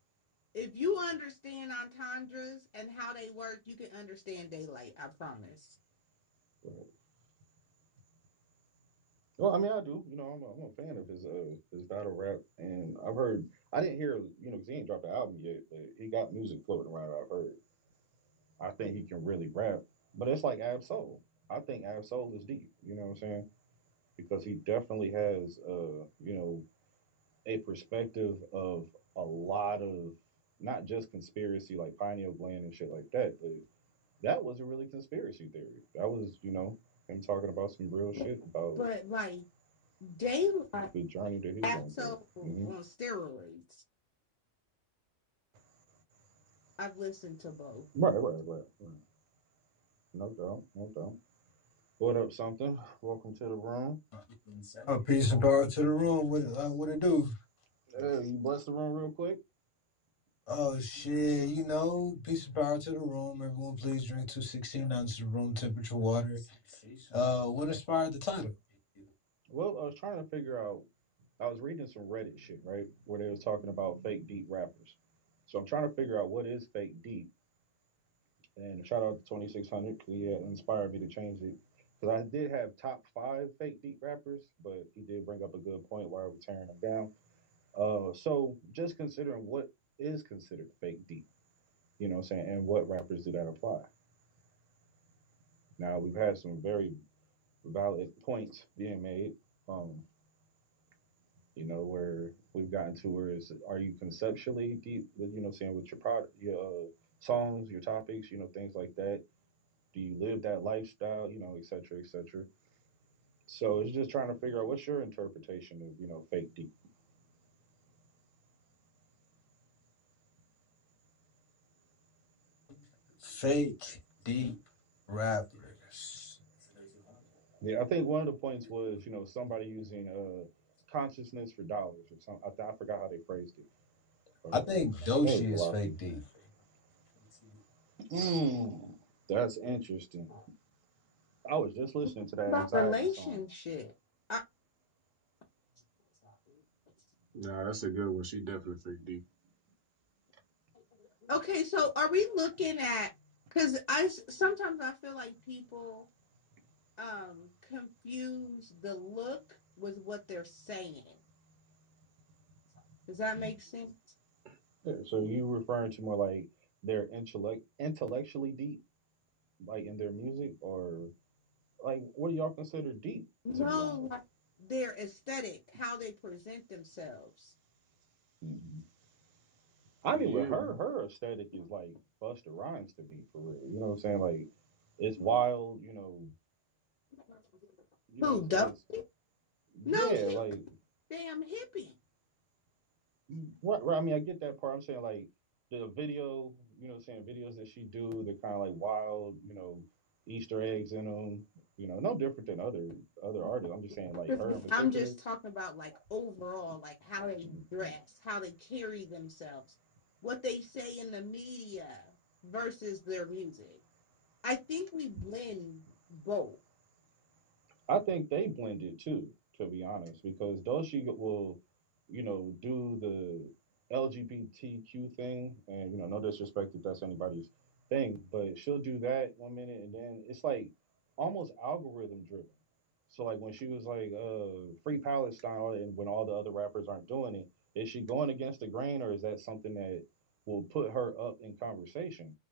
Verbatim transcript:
If you understand entendres and how they work, you can understand daylight, I promise. Right. Well, I mean, I do. You know, I'm a, I'm a fan of his uh his battle rap, and I've heard. I didn't hear, you know, because he ain't dropped the album yet, but he got music floating around. I've heard. I think he can really rap, but it's like Ab-Soul. I think Ab-Soul is deep. You know what I'm saying? Because he definitely has, uh, you know, a perspective of a lot of not just conspiracy like pineal gland and shit like that, but that wasn't really conspiracy theory. That was, you know, him talking about some real shit about. But like, daylight. The journey to his Ab-Soul mm-hmm. on steroids. I've listened to both. Right, right, right, right. No doubt, no doubt. What up, something? Welcome to the room. Oh, peace and power to the room. What, uh, what it do? Yeah, you bless the room real quick. Oh shit, you know, peace and power to the room. Everyone, please drink two sixteen ounces of room temperature water. Uh, what inspired the title? Well, I was trying to figure out. I was reading some Reddit shit, right, where they was talking about fake deep rappers. So I'm trying to figure out what is fake deep. And shout out to twenty-six hundred because he had inspired me to change it. Because I did have top five fake deep rappers, but he did bring up a good point while I was tearing them down. Uh, so just considering what is considered fake deep, you know what I'm saying, and what rappers do that apply? Now, we've had some very valid points being made, um, you know, where we've gotten to where is, are you conceptually deep with, you know what I'm saying, with your product, your uh, songs, your topics, you know, things like that. Do you live that lifestyle, you know, et cetera, et cetera. So it's just trying to figure out what's your interpretation of, you know, fake deep. Fake deep rappers. Yeah, I think one of the points was, you know, somebody using uh, consciousness for dollars or something. I, th- I forgot how they phrased it. But I think Doechii is fake deep. Mm. That's interesting. I was just listening to that. About relationship. I... No, that's a good one. She definitely fake deep. Okay, so are we looking at, because I sometimes I feel like people um, confuse the look with what they're saying. Does that make sense? Yeah, so you referring to more like they're intellect intellectually deep? Like in their music, or like what do y'all consider deep? No, like their aesthetic, how they present themselves. Mm-hmm. I mean, with her, her aesthetic is like Busta Rhymes to me, for real. You know what I'm saying? Like, it's wild, you know. You Who, Dusty? No, yeah, like damn hippie. Right, right. I mean, I get that part. I'm saying like the video, you know what I'm saying, videos that she do, they're kind of like wild, you know, Easter eggs in them, you know, no different than other other artists. I'm just saying like her. I'm just talking about like overall, like how they dress, how they carry themselves, what they say in the media versus their music. I think we blend both. I think they blend it too, to be honest, because Doechii will, you know, do the L G B T Q thing, and you know, no disrespect if that's anybody's thing, but she'll do that one minute, and then it's like almost algorithm driven. So like when she was like uh, Free Palestine, and when all the other rappers aren't doing it, is she going against the grain, or is that something that will put her up in conversation?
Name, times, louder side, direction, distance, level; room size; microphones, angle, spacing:
voice 1, 0.5-5.7 38.1-38.3 38.8-39.5 40.0-40.9 41.6-43.6 46.8-47.9 140.3-140.5 142.5-143.9 144.3-144.4 146.2-146.3 151.2-153.1 153.5-156.1 157.0-159.4 159.8-161.2 163.1-163.9 173.4-174.2 174.6-177.5 187.3-187.4 188.2-189.0 189.8-190.4 191.1-191.9 203.4-203.5 204.3-209.6 210.2-212.1 212.4-213.8 214.4-215.8 216.1-216.6, left 4 dB, 70° left, 0.4 m, -36 dB
voice 2, 9.4-13.5 13.7-17.6 18.6-19.8 20.1-21.2 21.5-23.4 24.3-26.6 27.5-28.8 29.2-30.1 30.6-33.6 34.2-36.7 37.1-38.8 40.9-42.1 42.4-42.7 47.9-49.0 50.1-51.2 52.0-54.0 57.9-59.4 69.5-70.8 71.4-74.7 75.5-77.2 78.6-81.6 82.0-84.4 84.6-87.1 87.7-89.7 90.0-91.2 92.0-93.9 95.8-97.0 97.6-99.3 99.7-100.0 101.6-106.9 107.2-109.2 109.9-112.4 113.5-116.7 127.6-130.5 130.9-133.5 134.4-134.6 135.2-136.1 138.1-139.0 139.3-140.3 141.4-143.4 163.4-163.5 164.8-166.4 166.8-168.8 169.6-171.1 171.8-173.3 173.6-174.0 178.4-178.8 180.0-181.9 182.2-184.5 185.0-186.3 188.1-188.7 189.7-190.6 193.3-195.3 195.7-199.8 200.3-201.4 201.8-205.1 207.4-207.9 217.9-219.3 219.6-221.6 222.1-223.5 223.9-227.4 227.9-230.7 231.2-232.4 233.1-237.5 237.8-240.0 240.5-242.3, right 6 dB, 85° right, 1.1 m, -36 dB
voice 3, 54.5-57.3 58.0-58.2 60.5-68.5 123.2-124.0 124.2-124.6 125.1-126.4 126.8-126.9 134.5-136.2, left 3 dB, 35° left, 0.7 m, -32 dB
voice 4, 147.3-149.2 164.4-164.6 180.1-180.8, right 6 dB, 55° right, 0.6 m, -37 dB
2.2 x 2.0 x 3.2 m
omnidirectional pair, 1.3 m